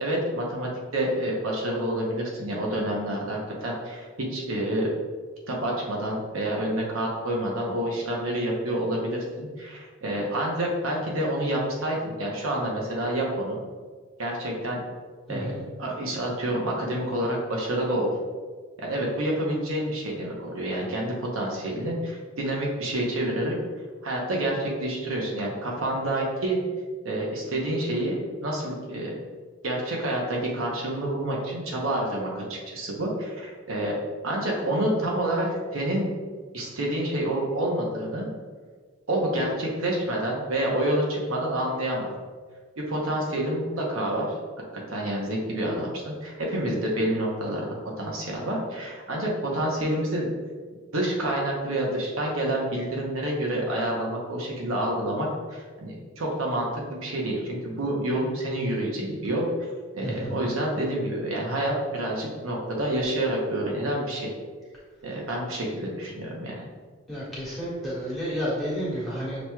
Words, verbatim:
Evet, matematikte e, başarılı olabilirsin ya o dönemlerde hakikaten hiç e, kitap açmadan veya önüne kağıt koymadan o işlemleri yapıyor olabilirsin. E, ancak belki de onu yapsaydın, yani şu anda mesela yap onu. Gerçekten Hı e, hı. a- iş atıyorum akademik olarak başarılı ol. Yani evet, bu yapabileceğin bir şey demek oluyor. Yani kendi potansiyelini dinamik bir şeye çevirerek hayatta gerçekleştiriyorsun. Yani kafandaki e, istediğin şeyi nasıl e, gerçek hayattaki karşılığını bulmak için çaba harcamak açıkçası bu. E, ancak onun tam olarak senin istediğin şey olup olmadığını o gerçekleşmeden veya o yola çıkmadan anlayamaz. Bir potansiyeli mutlaka var. Hakikaten yani zeki bir adamsın. Hepimizde belli noktalarda potansiyel var. Ancak potansiyelimizi dış kaynaklı veya dıştan gelen bildirimlere göre ayarlamak, o şekilde algılamak hani çok da mantıklı bir şey değil. Çünkü bu yol senin yürüyeceğin bir yol. Hı Ee, hı. o yüzden dediğim gibi yani hayat birazcık bu noktada yaşayarak öğrenilen bir şey. Ee, ben bu şekilde düşünüyorum yani. Ya kesinlikle öyle. Ya dediğim gibi hani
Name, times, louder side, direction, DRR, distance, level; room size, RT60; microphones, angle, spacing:
voice 1, 0.0-4.9 5.5-13.6 14.2-14.8 15.3-15.5 15.8-18.1 18.8-23.6 24.0-26.6 27.0-29.1 29.6-34.0 34.2-36.1 36.5-38.3 39.1-42.1 42.8-44.2 44.7-47.7 48.0-50.3 50.9-59.7 59.9-64.3 65.0-66.6, right 1 dB, 80° right, -2 dB, 0.9 m, -28 dB
voice 2, 15.3-15.6 60.0-60.4 67.1-69.4, equal, ahead, -9 dB, 1.4 m, -31 dB
6.1 x 2.9 x 2.3 m, 1.5 s
head